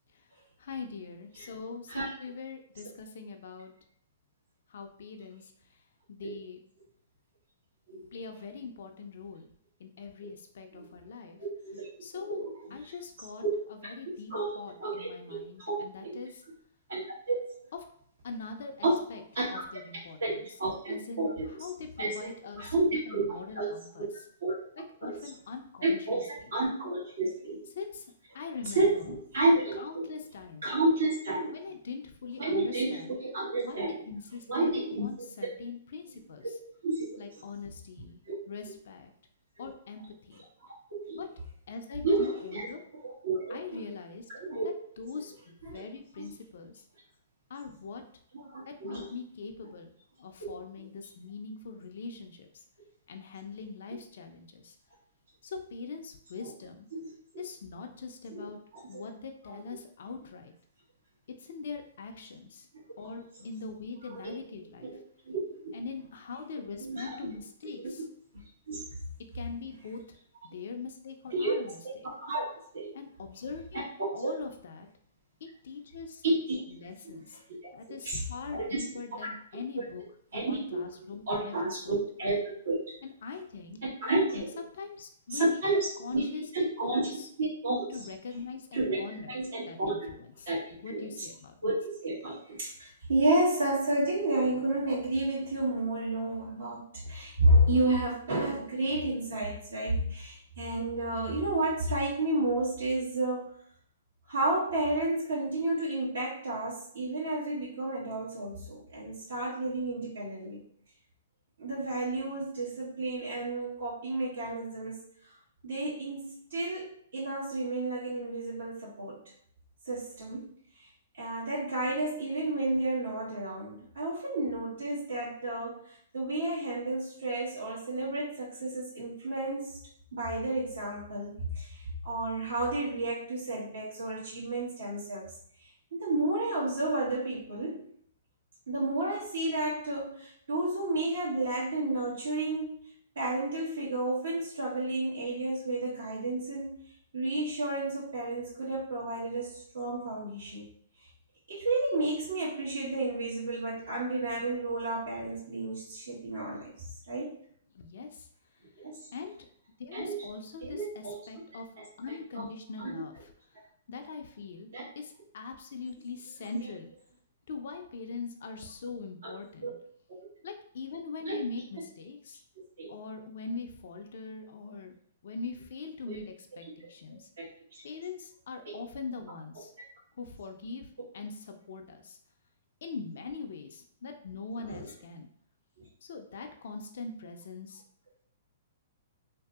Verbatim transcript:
Hi, dear. So, see, we were discussing about how parents they play a very important role in every aspect of our life. So, I just got a very deep thought in my mind, and that is of another aspect of their importance, as in how they provide us with a moral compass, like often unconsciously. Since I remember countless times when I didn't fully understand why they insisted on certain principles like honesty, respect, or empathy. But as I grew older, I realized that those very principles are what that make me capable of forming this meaningful relationships and handling life's challenges. So parents' wisdom is not just about what they tell us outright, it's in their actions or in the way they navigate life and in how they respond to mistakes. It can be both their mistake or our mistake. And observing all of that, it teaches me lessons that is far deeper than any book or classroom ever could. And I think sometimes we need to consciously pause to recognize and honor that influence. What do you say about this? Yes, uh, certainly. I couldn't agree with you more, you know, about you have you have great insights, right? And uh, you know what strike me most is uh, how parents continue to impact us even as we become adults also and start living independently. The values, discipline, and coping mechanisms they instill in us remain like an invisible support system uh, that guide us even when they are not around. I often notice that the, the way I handle stress or celebrate success is influenced by their example or how they react to setbacks or achievements themselves. And the more I observe other people, the more I see that uh, those who may have lacked a nurturing parental figure often struggle in areas where the guidance and reassurance of parents could have provided a strong foundation. It really makes me appreciate the invisible but undeniable role our parents play in shaping our lives, right? Yes. And there is also this aspect of unconditional love that I feel is absolutely central to why parents are so important. Like, even when we make mistakes, or when we falter, or when we fail to meet expectations, parents are often the ones who forgive and support us in many ways that no one else can. So, that constant presence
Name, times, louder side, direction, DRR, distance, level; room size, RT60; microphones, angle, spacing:
voice 1, 0.6-3.7 4.7-5.8 6.1-6.6 8.1-9.5 9.8-11.4 12.0-12.5 12.7-13.4 13.8-16.4 18.2-19.2 19.5-20.5 20.9-22.7 23.1-24.1 25.0-26.5 27.8-28.1 28.3-29.1 29.8-30.6 31.5-33.2 33.6-34.7 35.0-36.6 37.2-38.2 38.5-39.1 39.6-40.4 41.1-41.3 41.7-42.8 43.5-44.3 45.0-46.8 47.5-48.0 48.7-52.6 53.1-54.8 55.4-56.9 57.3-58.6 58.9-60.5 61.4-62.7 63.0-64.9 65.7-68.1 69.3-70.2 70.5-71.8 72.9-73.9 74.1-74.9 75.6-76.2 76.7-77.4 77.7-80.0 80.5-82.0 83.0-83.8 84.7-85.6 86.0-87.3 87.9-89.4 89.7-90.5 90.8-91.6 157.7-158.3 159.1-159.4 159.8-161.7 162.0-163.3 163.9-164.7 165.0-166.9 167.5-169.7 170.4-172.4 172.9-174.9 175.2-177.3 177.8-179.7 180.2-180.9 181.1-182.2 182.8-185.3 186.0-187.8, left 4 dB, 70° left, 5 dB, 0.4 m, -42 dB
voice 2, 11.4-11.9 12.1-12.8 14.3-14.4 14.8-15.4 15.7-16.2 16.9-17.4 18.8-18.9 19.3-19.6 20.2-20.3 20.6-21.4 22.0-22.1 22.6-23.7 24.4-24.5 25.0-25.2 25.8-27.7 28.7-30.0 30.6-31.5 32.4-34.0 34.5-35.0 36.4-36.5 36.8-37.2 38.3-38.4 39.6-39.7 41.0-41.2 42.0-42.7 43.0-43.8 44.4-44.6 45.6-45.8 48.5-49.1 50.8-50.9 56.9-57.1 58.3-58.4 59.5-59.6 64.1-64.3 64.8-64.9 65.3-65.6 66.8-67.1 67.9-68.0 68.7-68.8 71.3-71.5 72.2-72.9 76.2-76.6 77.0-77.2 78.0-78.2 78.5-78.7 80.3-80.6 81.0-82.8 84.0-84.4 85.3-86.2 86.5-87.1 87.4-87.9 88.7-89.0 89.3-89.9 90.5-91.1 91.6-103.5 104.3-110.6 111.6-115.0 115.6-119.2 119.8-120.5 121.2-125.8 126.1-129.8 130.1-131.8 132.0-135.3 135.9-137.8 138.7-142.9 143.2-146.8 147.1-150.7 151.5-156.7 157.1-157.3 158.8-159.0 159.9-160.2 160.6-161.1 162.1-162.2 162.8-163.0 164.7-164.9 169.2-169.3 169.6-169.7 171.2-171.4 172.8-172.9 176.1-176.2 177.4-177.5 184.7-184.8, right 2 dB, 85° right, -8 dB, 1.1 m, -31 dB
2.6 x 2.5 x 2.3 m, 0.63 s
hypercardioid pair, 140°, 0 cm